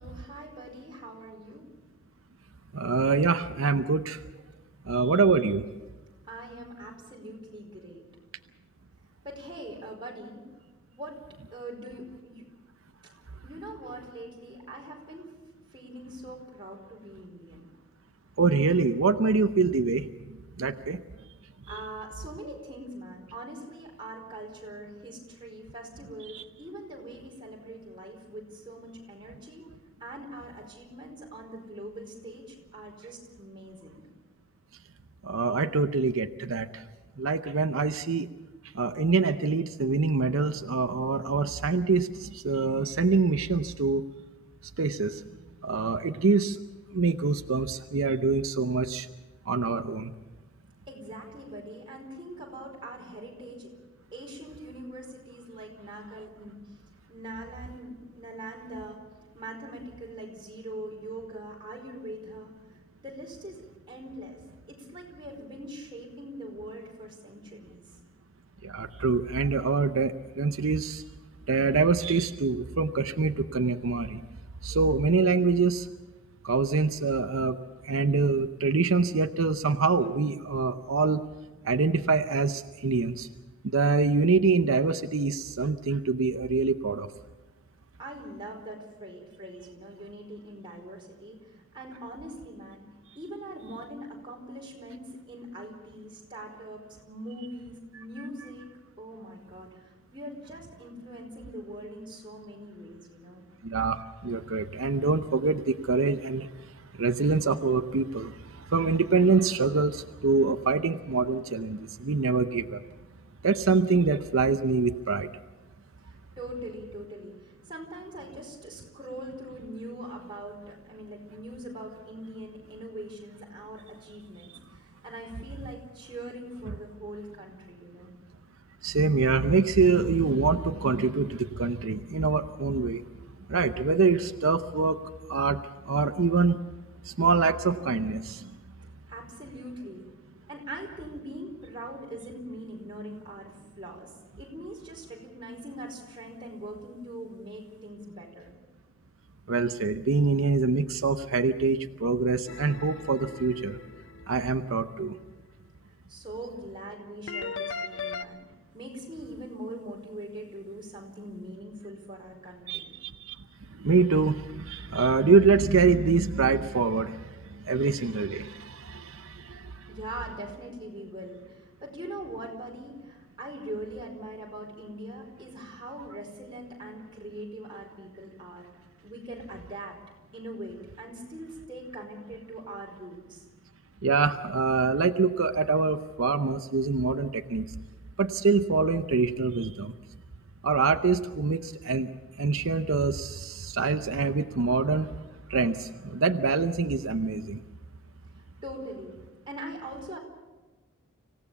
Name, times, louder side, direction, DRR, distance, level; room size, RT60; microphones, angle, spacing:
voice 1, 0.0-1.7 6.2-8.0 9.2-10.4 10.9-11.2 11.5-12.4 13.4-15.3 15.7-17.7 21.7-29.7 30.0-34.0 50.9-53.7 54.1-56.5 57.1-59.0 59.3-62.5 63.0-63.6 63.9-64.4 64.7-67.8 88.0-92.8 93.1-98.7 99.0-103.4 116.0-128.1 139.1-140.0 140.5-144.1 144.4-148.5 156.1-158.4 158.7-162.9 167.4-167.7 169.9-178.7 179.0-180.0 180.3-183.4 198.4-199.1 199.5-200.2, right 1 dB, 25° right, -1 dB, 4.9 m, -42 dB
voice 2, 2.7-4.2 4.8-5.6 18.4-21.0 26.3-26.4 35.2-36.8 37.2-38.3 38.7-44.0 44.8-45.2 45.6-46.6 46.9-49.1 49.5-50.1 68.6-71.0 71.5-74.2 74.6-75.9 76.4-77.6 77.8-81.2 81.6-83.3 83.6-87.1 103.6-106.5 107.0-112.8 113.4-115.3 128.8-133.0 133.5-135.0 135.3-135.6 135.9-136.6 137.1-138.5 149.5-153.8 154.3-155.1 162.7-163.3 163.8-169.7 184.0-187.7 188.2-189.9 190.6-192.1 192.4-195.1 195.5-197.6, right 4 dB, 85° right, 9 dB, 0.7 m, -25 dB
sound 1, 152.5-154.6 157.3-158.2, left 5 dB, 70° left, 0.9 m, -38 dB
25.5 x 17.0 x 7.1 m, 1.2 s
head